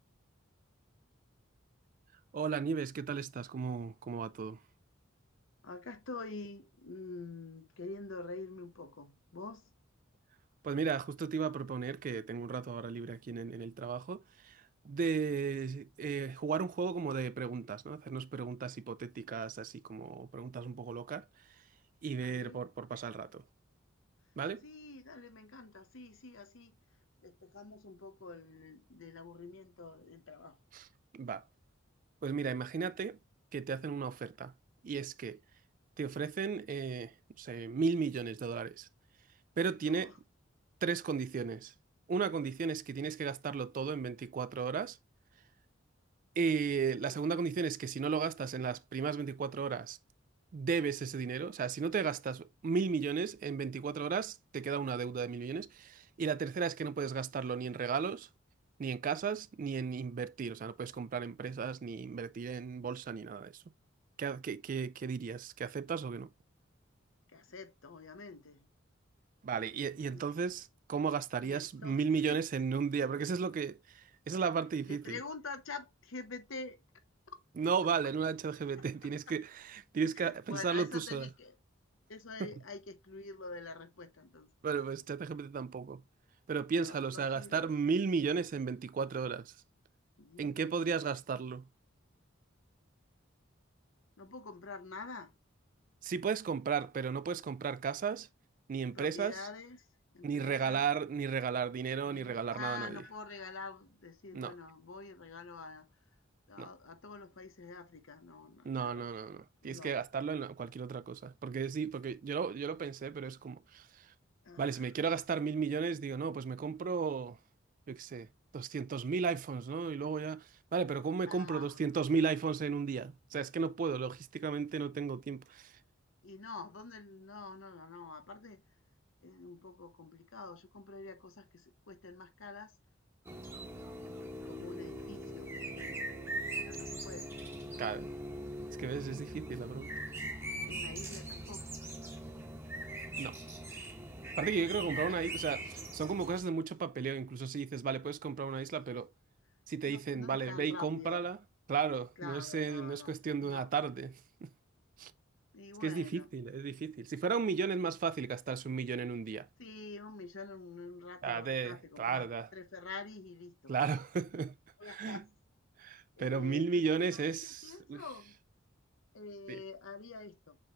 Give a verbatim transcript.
Hola Nieves, ¿qué tal estás? ¿Cómo, cómo va todo? Acá estoy mm, queriendo reírme un poco. ¿Vos? Pues mira, justo te iba a proponer que tengo un rato ahora libre aquí en, el en el trabajo, de eh, jugar un juego como de preguntas, ¿no? Hacernos preguntas hipotéticas, así como preguntas un poco locas, y ver Dale. por, por pasar el rato, ¿vale? Sí, dale, me encanta. Sí, sí, así despejamos un poco el, del aburrimiento del trabajo. Va. Pues mira, imagínate que te hacen una oferta, y es que te ofrecen, eh, no sé, mil millones de dólares, pero tiene Oh, tres condiciones. Una condición es que tienes que gastarlo todo en veinticuatro horas. Eh, la segunda condición es que si no lo gastas en las primeras veinticuatro horas, debes ese dinero. O sea, si no te gastas mil millones en veinticuatro horas, te queda una deuda de mil millones. Y la tercera es que no puedes gastarlo ni en regalos, ni en casas, ni en invertir. O sea, no puedes comprar empresas, ni invertir en bolsa, ni nada de eso. ¿Qué, qué, qué- qué dirías? ¿Que aceptas o que no? que acepto, obviamente. Vale, y, y Sí. entonces, ¿cómo Y gastarías mil entonces, millones en un día? Porque eso es lo que, esa es la parte le difícil. pregunto a ChatGPT. No vale, en una ChatGPT. Tienes que, tienes que Bueno, pensarlo tú eso tenés sola. que, eso hay, hay que excluirlo de la respuesta entonces. Bueno, pues ChatGPT tampoco. Pero No, piénsalo, o sea, gastar imagínate. mil millones en veinticuatro horas. ¿En qué podrías gastarlo? ¿No puedo comprar nada? Sí puedes comprar, pero no puedes comprar casas, ni empresas, Propiedades, ni empresas. regalar, ni regalar dinero, ni Ni, regalar nada a ah, no nadie. puedo regalar, decir, No, bueno, voy y regalo a, no, a, a todos los países de África. No, no, no, no, no, no. Tienes que no. gastarlo en cualquier otra cosa. Porque sí, porque yo lo, yo lo pensé, pero es como, vale, si me quiero Ah, gastar mil millones, digo, no, pues me compro, yo qué sé, doscientos mil iPhones, ¿no? Y luego ya, vale, pero ¿cómo me compro no. doscientos mil iPhones en un día? O sea, es que no puedo, logísticamente no tengo tiempo. Y no, ¿dónde? No, no, no, no. Aparte, es un poco complicado. Yo compraría cosas que se- cuesten más caras, como un edificio, pero no se puede. Claro, es que ves, es difícil la pregunta. Una isla tampoco. No. Aparte que yo creo que comprar una isla, o sea, son como cosas de mucho papeleo, incluso si dices, vale, puedes comprar una isla, pero si te No, dicen, no es vale, ve tan y rápido. cómprala, claro, no es, Claro, eh, no no, es no, cuestión de una no. tarde. Y Es que es bueno, difícil, es difícil. Si fuera un millón es más fácil gastarse un millón en un día. sí, un millón en un, en un Ah, rato, ya de- te claro, compras ya, tres Ferraris y listo. claro. Ya estás. Pero mil Eh, millones ¿sabes qué es... uf, pienso? sí. Eh, haría esto.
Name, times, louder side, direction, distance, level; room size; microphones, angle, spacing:
voice 1, 2.3-4.6 10.6-14.5 14.8-21.2 22.0-23.4 24.4-24.6 30.7-30.8 31.1-31.4 32.2-33.2 33.5-34.5 34.8-35.4 36.0-37.1 37.4-38.9 39.6-40.1 40.8-41.7 42.1-45.0 46.4-50.0 50.5-58.3 58.8-63.6 64.2-66.3 69.4-75.2 77.6-81.3 82.4-82.5 84.6-86.0 86.5-89.5 90.4-91.6 96.0-98.3 98.7-99.3 100.2-103.0 104.3-104.5 106.6-106.7 108.6-113.9 114.6-117.4 117.9-118.3 118.5-125.7 137.8-138.1 138.8-139.9 140.7-140.8 143.2-143.4 144.4-149.1 149.7-151.4 151.7-154.5 155.0-155.1 155.8-159.5 161.2-162.5 163.7-164.5 164.9-165.2 165.8-168.0 169.5-169.6, right 5 dB, 45° right, 0.3 m, -35 dB
voice 2, 5.6-9.7 22.2-22.6 24.6-26.7 27.2-30.6 39.8-40.1 42.6-42.7 67.3-68.7 69.9-70.2 71.4-72.5 74.8-76.8 78.8-78.9 79.3-79.4 80.1-81.5 82.1-84.5 86.7-87.7 90.2-91.0 94.2-95.3 98.9-99.9 100.1-100.9 102.0-105.9 106.5-109.1 109.6-109.9 114.4-114.9 121.2-121.8 126.2-128.6 129.2-132.7 134.4-136.1 136.6-137.4 140.6-141.8 144.9-145.2 149.9-151.2 152.2-153.1 153.4-153.7 155.5-156.3 159.6-163.7 164.8-165.2 166.2-168.4 169.1-170.6, left 4 dB, 80° left, 0.9 m, -47 dB
sound 1, 133.2-146.4, right 1 dB, 15° right, 0.9 m, -41 dB
7.2 x 3.1 x 2.3 m
head